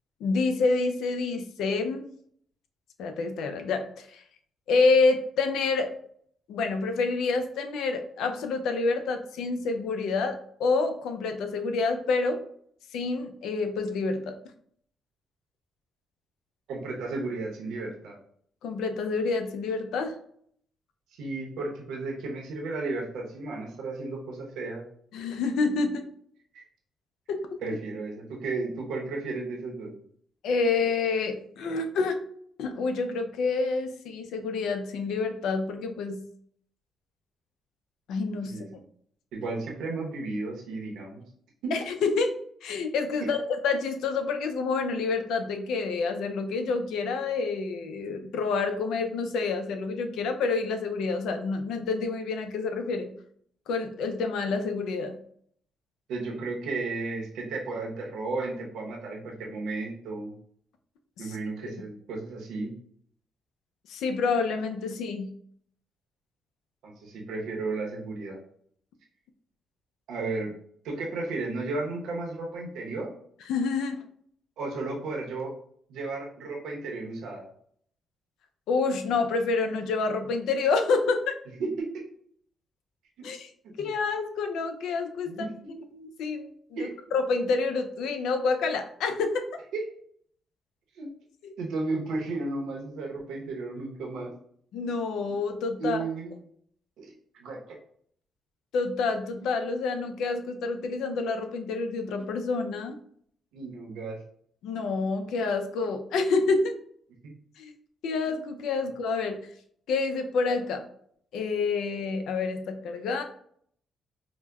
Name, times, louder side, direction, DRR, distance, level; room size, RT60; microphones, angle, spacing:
voice 1, 0.2-2.1 3.0-4.2 4.7-5.9 6.5-12.4 12.9-14.4 18.6-20.1 25.1-26.1 27.3-27.6 30.4-32.2 32.6-36.2 38.1-38.8 41.7-42.4 42.6-53.1 53.7-55.2 61.2-61.4 63.9-65.3 73.5-74.0 78.7-81.4 83.2-83.5 83.8-86.5 86.8-89.5 91.4-91.5 94.7-96.0 98.7-103.0 104.6-106.7 107.6-107.7 108.0-109.4 109.9-110.8 111.3-113.2, left 4 dB, 85° left, 6 dB, 0.4 m, -28 dB
voice 2, 16.7-18.2 21.2-24.8 26.5-26.6 27.6-29.9 38.5-38.6 39.3-41.2 41.6-41.7 43.2-43.3 56.1-60.3 61.2-62.7 66.8-68.4 70.1-70.5 70.8-73.1 74.6-75.5 75.9-77.4 81.6-82.0 83.2-83.3 83.6-83.7 85.3-85.5 86.8-86.9 89.7-89.8 91.0-91.1 91.6-94.3 95.8-96.3 97.0-97.8 103.5-104.2 107.2-107.3, right 3 dB, 85° right, -1 dB, 0.8 m, -33 dB
4.9 x 2.1 x 2.2 m, 0.63 s
cardioid pair, 90°, 0 cm